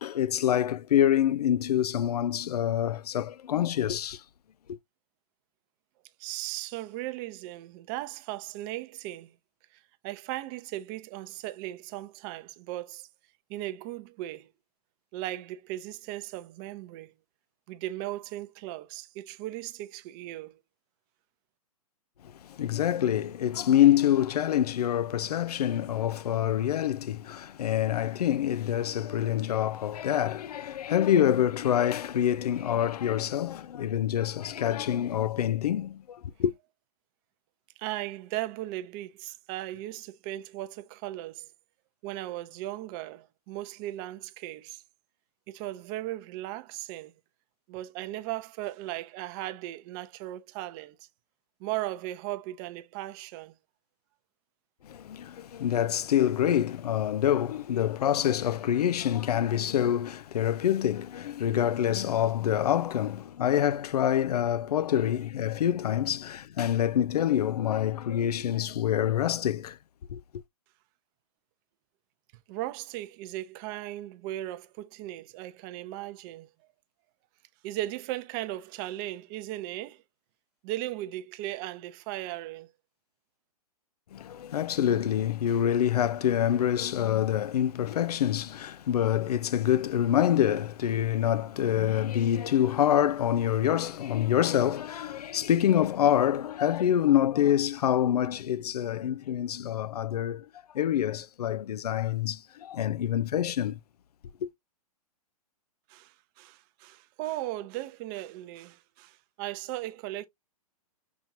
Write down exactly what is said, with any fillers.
It's like peering into someone's uh, subconscious. Surrealism, that's fascinating. I find it a bit unsettling sometimes, but in a good way, like the persistence of memory with the melting clocks. It really sticks with you. Exactly. It's meant to challenge your perception of uh, reality, and I think it does a brilliant job of that. Have you ever tried creating art yourself, even just sketching or painting? I dabble a bit. I used to paint watercolors when I was younger, mostly landscapes. It was very relaxing, but I never felt like I had a natural talent, more of a hobby than a passion. That's still great, uh, though the process of creation can be so therapeutic, regardless of the outcome. I have tried uh, pottery a few times, and let me tell you, my creations were rustic. Rustic is a kind way of putting it, I can imagine. It's a different kind of challenge, isn't it? Dealing with the clay and the firing. Absolutely, you really have to embrace uh, the imperfections, but it's a good reminder to not uh, be too hard on your yours, on yourself. Speaking of art, have you noticed how much it's uh, influenced uh, other areas like designs and even fashion? Oh, definitely. I saw a collection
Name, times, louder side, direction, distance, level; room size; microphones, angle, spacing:
voice 1, 0.0-4.2 22.2-36.5 54.8-69.8 70.1-70.2 84.1-100.5 100.7-103.8 104.4-104.5, left 10 dB, 80° left, 0.4 m, -26 dB
voice 2, 6.2-9.3 9.7-13.1 13.5-14.5 15.1-17.1 17.7-20.6 37.8-41.5 42.0-44.8 45.5-47.1 47.7-51.0 51.6-53.5 72.5-76.5 77.6-80.0 80.6-82.7 105.9-110.3, right 15 dB, 35° right, 0.6 m, -37 dB
6.1 x 3.0 x 2.6 m
hypercardioid pair, 125°, 20 cm